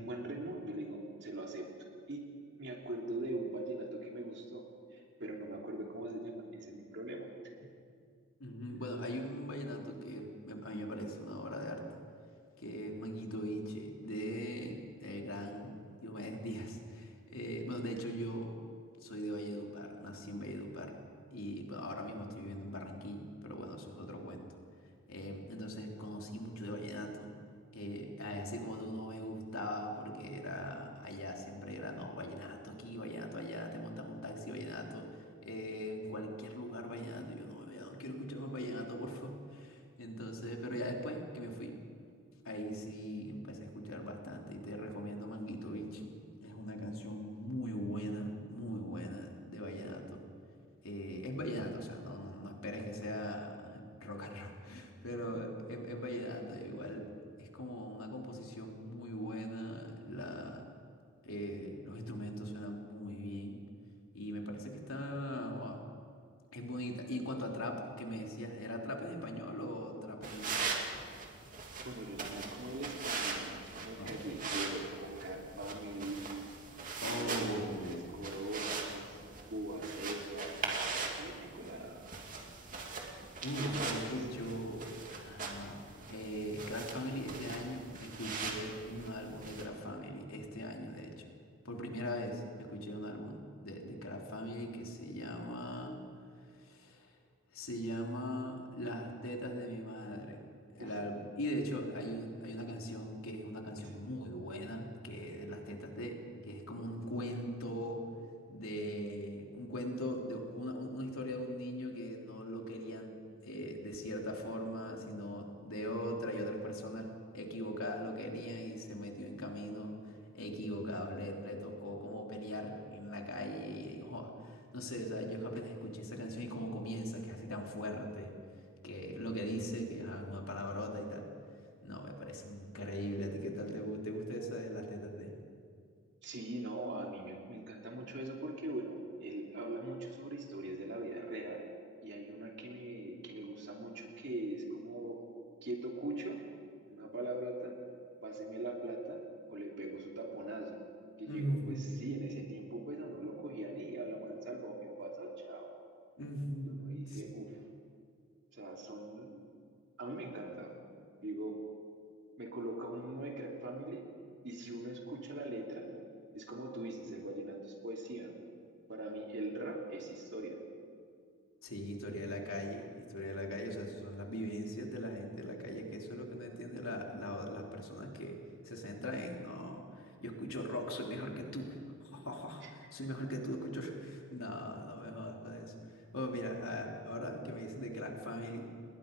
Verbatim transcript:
Un buen ritmo, yo digo, se lo acepto. Y me acuerdo de un vallenato que me gustó, pero no me acuerdo cómo se llama, ese es mi problema. Ujú. Bueno, hay un vallenato que me- a mí me parece una obra de arte, que es Manguito Biche, de el gran Diomedes Díaz. Eh, bueno, de hecho yo soy de Valledupar, nací en Valledupar y bueno, ahora mismo estoy viviendo en Barranquilla, pero bueno, eso es otro cuento. Eh, entonces conocí mucho de vallenato. Eh, a ese modo no me gustaba porque era allá siempre era, no, vallenato aquí, vallenato allá, te montas un taxi, vallenato eh, en cualquier lugar vallenato. Yo no, ya no quiero escuchar más vallenato, por favor. Entonces, pero ya después que me fui, ahí sí empecé a escuchar bastante y te recomiendo Manguito Beach. Es una canción muy buena, muy buena de vallenato. Eh, es vallenato, o sea, no, no, no esperes que sea rock and roll, pero es, es vallenato igual. Es como una composición muy buena, la, eh, los instrumentos suenan muy bien y me parece que está, wow, es bonita. Y en cuanto a trap, ¿qué me decías? ¿Era trap en español o trap en inglés? Bueno, yo conozco español, como que tipo Cat Family, Andrés Oh, Córdoba, Cuba Seca, Nicolás. uy, sabes que yo, ah, eh, Crack Family este año escuché un álbum de Crack Family, este año de hecho. Por primera vez escuché un álbum de, de Crack Family que se llama, se llama Las tetas de mi madre, el álbum. Y de hecho hay, un- hay una canción que es una canción muy buena, que es de Las tetas de, que es como un cuento de, un cuento de una, una historia de un niño que no lo querían eh, de cierta forma, sino de otra y otras personas equivocadas lo querían y se metió en camino equivocado, le, le tocó como pelear en la calle y, oh, no sé, o sea, yo apenas escuché esa canción y cómo comienza, que es así tan fuerte, que lo que dice, que es una palabrota y tal. No, me parece increíble. ¿A ti qué tal te gusta? ¿Te gusta esa de las tetas de? Sí, no, a mí me, me encanta mucho eso porque, bueno, él habla mucho sobre historias de la vida real y hay una que me, que me gusta mucho que es como quieto cucho, una palabrota, páseme la plata o le pego su taponazo. Que yo digo, pues sí, en ese tiempo pues a uno lo cogían y a la man salvado me pasa, chao. Y uno dice, Sí. uff, o sea, son, a mí me encanta. Digo, me coloca uno de Crack Family y si uno escucha la letra, es como tú dices, el vallenato es poesía. Para mí el rap es historia. Sí, historia de la calle, historia de la calle, o sea, son las vivencias de la gente de la calle, que eso es lo que no entiende la, la- las personas que se centran en, no, yo escucho rock, soy mejor que tú, soy mejor que tú, escucho rock". No, no me jodas con eso. Oh, mira, ah, ahora que me dices de Crack Family,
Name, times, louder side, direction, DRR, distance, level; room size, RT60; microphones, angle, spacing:
voice 1, 0.0-1.7 2.1-2.3 2.6-4.6 4.9-7.3 71.8-76.4 77.0-82.1 83.0-83.2 83.6-84.1 100.8-100.9 103.9-104.0 136.2-141.7 142.0-145.2 145.6-146.4 146.9-147.8 148.2-149.2 149.5-150.8 151.2-155.8 156.7-157.6 158.5-159.4 160.0-160.8 161.2-161.7 162.4-164.1 164.4-165.9 166.3-168.3 168.9-170.6 173.5-173.9 182.6-182.7, right 2 dB, 55° right, 0 dB, 3.0 m, -42 dB
voice 2, 8.4-11.9 12.6-18.5 19.0-21.0 21.3-24.5 25.1-27.4 27.7-35.1 35.4-41.8 42.5-50.2 50.8-57.1 57.4-60.7 61.2-63.6 64.1-65.8 66.5-70.6 74.0-74.1 77.0-78.1 83.4-85.8 86.1-91.3 91.7-96.0 96.5-97.2 97.5-100.4 100.7-106.2 106.4-108.1 108.5-113.1 113.4-128.4 128.8-131.3 131.8-135.3 151.3-151.9 156.2-157.2 171.6-178.4 178.6-188.7, equal, 85° left, 1 dB, 3.3 m, -41 dB
sound 1, 70.2-89.7, right 4 dB, 40° right, 2.5 m, -41 dB
28.5 x 20.5 x 5.3 m, 2.1 s
head